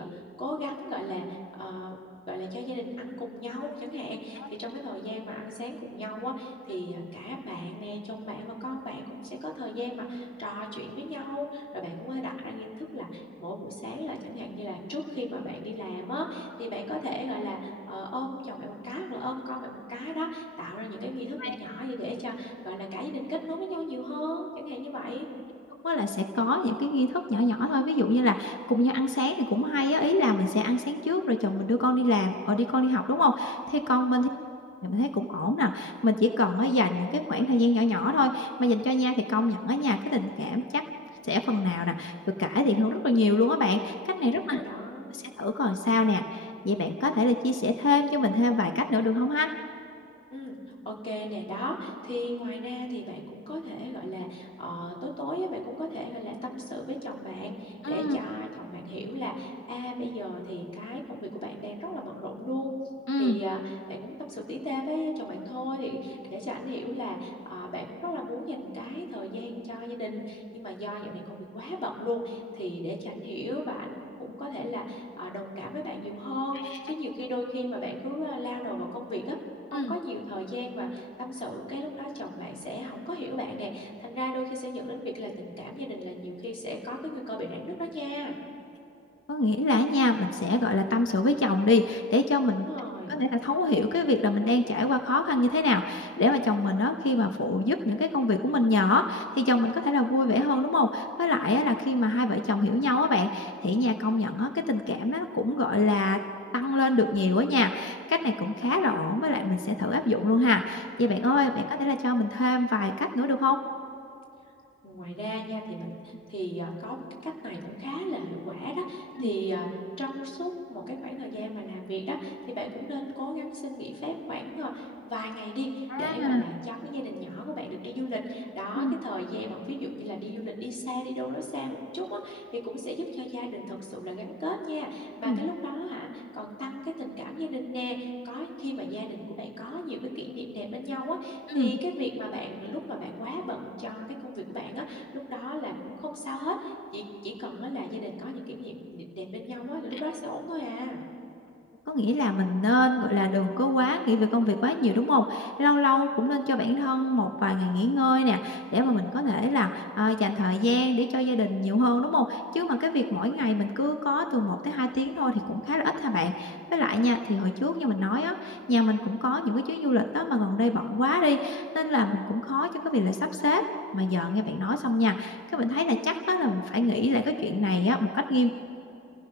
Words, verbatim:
cố gắng, gọi là, ờ, gọi là, cho gia đình ăn cùng nhau chẳng hạn. Thì trong cái thời gian mà ăn sáng cùng nhau á, thì, à, cả bạn nè, chồng bạn và con bạn cũng sẽ có thời gian mà trò chuyện với nhau. Rồi bạn cũng có thể đặt ra nghi thức là mỗi buổi sáng là chẳng hạn như là trước khi mà bạn đi làm á, thì bạn có thể, gọi là, ờ, ôm chồng bạn một cái hoặc là ôm con bạn một cái đó, tạo ra những cái nghi thức nhỏ nhỏ gì để cho, gọi là, cả gia đình kết nối với nhau nhiều hơn, chẳng hạn như vậy. Chung á là sẽ có những cái nghi thức nhỏ nhỏ thôi, ví dụ như là cùng nhau ăn sáng thì cũng hay á, ý là mình sẽ ăn sáng trước rồi chồng mình đưa con đi làm ờ, đi con đi học, đúng hông? Thế con bên thì mình thấy cũng ổn nè, mình chỉ cần á dành những cái khoảng thời gian nhỏ nhỏ thôi, mà dành cho nhau thì công nhận á nha, cái tình cảm chắc sẽ phần nào nè, được cải thiện hơn rất là nhiều luôn á bạn. Cách này rất là Thì đó. sẽ thử coi sao nè. Vậy bạn có thể là chia sẻ thêm cho mình thêm vài cách nữa được hông ha? Ừm, ô kê nè, đó. Thì ngoài ra thì bạn cũng có thể, gọi là, ờ, tối tối á, bạn cũng có thể, gọi là, tâm sự với chồng bạn để cho Ừm. chồng bạn hiểu là, à, bây giờ thì cái công việc của bạn đang rất là bận rộn luôn. Thì, Ừm. à, bạn cũng tâm sự tỉ tê với chồng bạn thôi, thì để cho ảnh hiểu là, ờ, bạn cũng rất là muốn dành cái thời gian cho gia đình, nhưng mà do dạo này công việc quá bận luôn. Thì để cho ảnh hiểu và ảnh cũng có thể là, ờ, đồng cảm với bạn nhiều hơn, chứ nhiều khi đôi khi mà bạn cứ, ơ, lao đầu vào công việc á, không có Ừm. nhiều thời gian và tâm sự, cái lúc đó chồng bạn sẽ hổng có hiểu bạn nè, thành ra đôi khi sẽ dẫn đến việc là tình cảm gia đình là nhiều khi sẽ có cái nguy cơ bị rạn nứt đó nha. Có nghĩa là á nha, mình sẽ, gọi là, tâm sự với chồng đi, để cho mình Đúng có rồi. thể là thấu hiểu cái việc là mình đang trải qua khó khăn như thế nào, để mà chồng mình á, khi mà phụ giúp những cái công việc của mình nhờ á, thì chồng mình có thể là vui vẻ hơn, đúng hông? Với lại á là khi mà hai vợ chồng hiểu nhau á bạn, thì á nha, công nhận á, cái tình cảm nó cũng, gọi là, tăng lên được nhiều á nha. Cách này cũng khá là ổn, với lại mình sẽ thử áp dụng luôn ha. Vậy bạn ơi, bạn có thể là cho mình thêm vài cách nữa được hông? Ngoài ra nha, thì mình thì, ờ, có một cái cách này cũng khá là hiệu quả đó. Ừm. Thì, ờ, trong suốt một cái khoảng thời gian mà làm việc đó, thì bạn cũng nên cố gắng xin nghỉ phép khoảng, ờ, vài ngày đi, để, gọi À. là, cho cái gia đình nhỏ của bạn được đi du lịch. Đó, Ừm. cái thời gian mà ví dụ như là đi du lịch đi xa, đi đâu đó xa một chút á, thì cũng sẽ giúp cho gia đình thật sự là gắn kết nha. Mà Ừm. cái lúc đó hả, còn tăng cái tình cảm gia đình nè, có khi mà gia đình của bạn có nhiều cái kỷ niệm đẹp bên nhau á, Ừm. thì cái việc mà bạn lúc mà bạn quá bận cho cái công việc của bạn á, lúc đó là cũng không sao hết, chỉ chỉ cần á là gia đình có những kỷ niệm niệm đẹp bên nhau á, là lúc đó sẽ ổn thôi à. Có nghĩa là mình nên, gọi là, đừng có quá nghĩ về công việc quá nhiều, đúng hông? Lâu lâu cũng nên cho bản thân một vài ngày nghỉ ngơi nè, để mà mình có thể là, ờ, dành thời gian để cho gia đình nhiều hơn, đúng hông? Chứ mà cái việc mỗi ngày mình cứ có từ một tới hai tiếng thôi thì cũng khá là ít ha bạn. Với lại nha, thì hồi trước như mình nói á, nhà mình cũng có những cái chuyến du lịch á, mà gần đây bận quá đi, nên là mình cũng khó cho cái việc là sắp xếp. Mà giờ nghe bạn nói xong nha, cái mình thấy là chắc á là mình phải nghĩ lại cái chuyện này á một cách nghiêm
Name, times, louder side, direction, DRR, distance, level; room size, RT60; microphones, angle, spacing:
voice 1, 0.0-2.0 2.3-25.3 34.1-34.4 44.3-45.1 50.3-50.6 50.8-62.7 63.2-79.4 79.7-88.4 92.5-93.2 111.3-111.5 114.8-117.0 117.2-119.7 120.0-151.0, equal, 30° left, -1 dB, 3.1 m, -36 dB
voice 2, 25.8-34.3 34.8-40.8 41.2-44.6 45.4-49.5 57.8-58.2 63.1-63.4 76.6-76.7 79.7-80.0 89.3-92.7 93.1-106.2 106.5-113.6 119.2-119.3 125.9-126.4 128.7-128.9 135.2-135.4 141.5-141.7 151.9-173.6 173.9-178.5, left 2 dB, 85° left, 6 dB, 0.9 m, -25 dB
28.5 x 16.5 x 5.9 m, 2.9 s
head